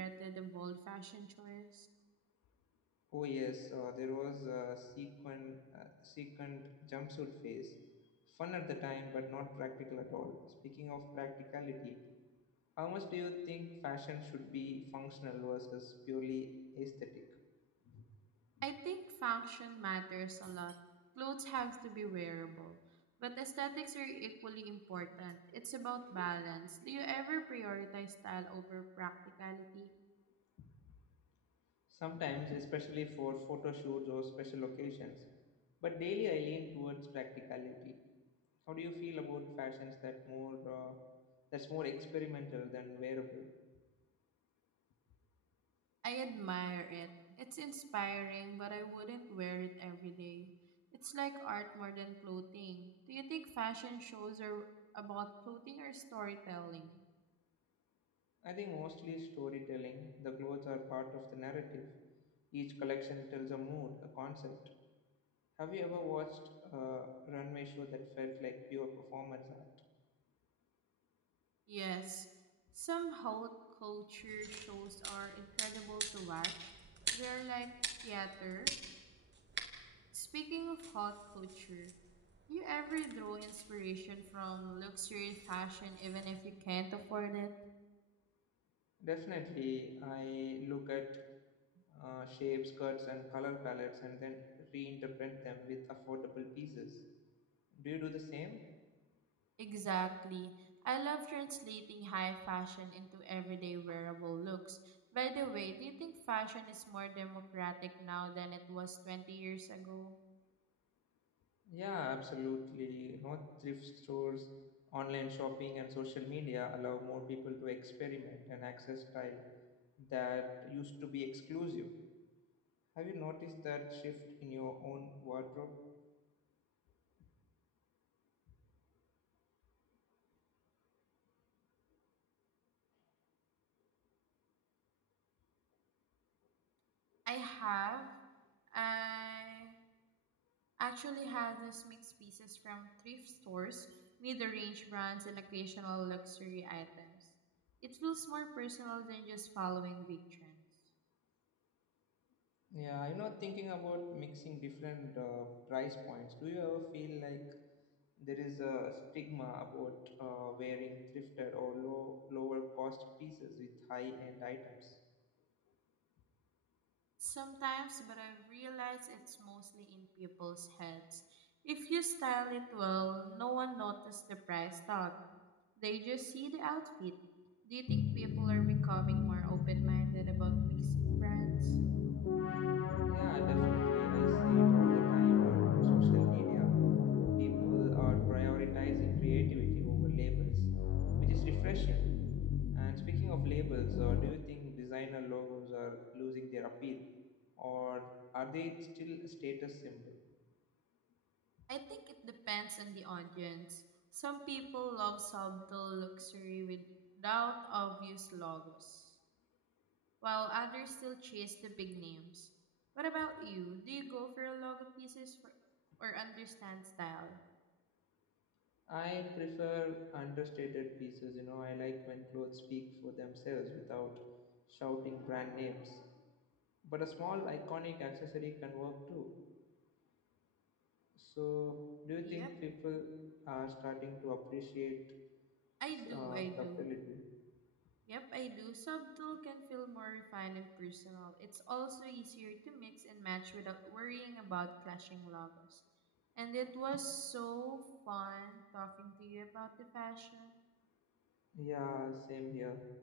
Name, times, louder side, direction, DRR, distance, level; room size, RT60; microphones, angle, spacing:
voice 1, 0.0-1.9 18.6-20.8 21.2-22.8 23.2-29.1 29.4-29.9 46.0-47.1 47.4-50.5 51.0-54.7 54.9-57.0 71.7-72.3 72.8-73.5 73.8-76.7 77.1-77.7 78.0-78.7 80.1-81.9 82.5-87.5 99.6-110.2 137.3-138.1 138.7-139.8 140.8-143.9 144.2-147.3 148.0-150.6 167.2-175.1 175.8-177.1 177.6-181.8 201.7-203.8 204.1-206.9 207.2-209.2 210.2-212.5 213.0-215.5 216.0-217.4 232.2-232.5 235.8-236.9 238.1-245.8 246.4-247.8 248.1-250.6, right 8 dB, 70° right, 8 dB, 2.0 m, -43 dB
voice 2, 3.1-7.7 8.3-12.0 12.8-17.2 17.9-18.0 31.9-35.2 35.8-38.0 38.7-41.0 41.5-43.5 58.4-61.9 62.5-64.6 65.6-69.7 89.0-91.2 91.9-97.0 97.7-98.6 111.7-114.5 114.9-119.4 120.0-121.9 123.0-125.8 152.7-157.5 158.2-165.0 183.0-186.7 187.4-190.7 191.2-192.1 192.7-197.1 197.6-200.2 218.9-224.2 224.7-226.2 226.8-229.3 231.2-233.1 233.4-235.0 236.1-237.2 251.5-252.8, left 7 dB, 85° left, 6 dB, 2.4 m, -43 dB
sound 1, 74.2-86.4, right 4 dB, 35° right, 2.6 m, -48 dB
sound 2, 177.9-194.3, left 9 dB, 50° left, 0.7 m, -32 dB
28.5 x 26.5 x 4.6 m, 1.2 s
cardioid pair, 90°, 30 cm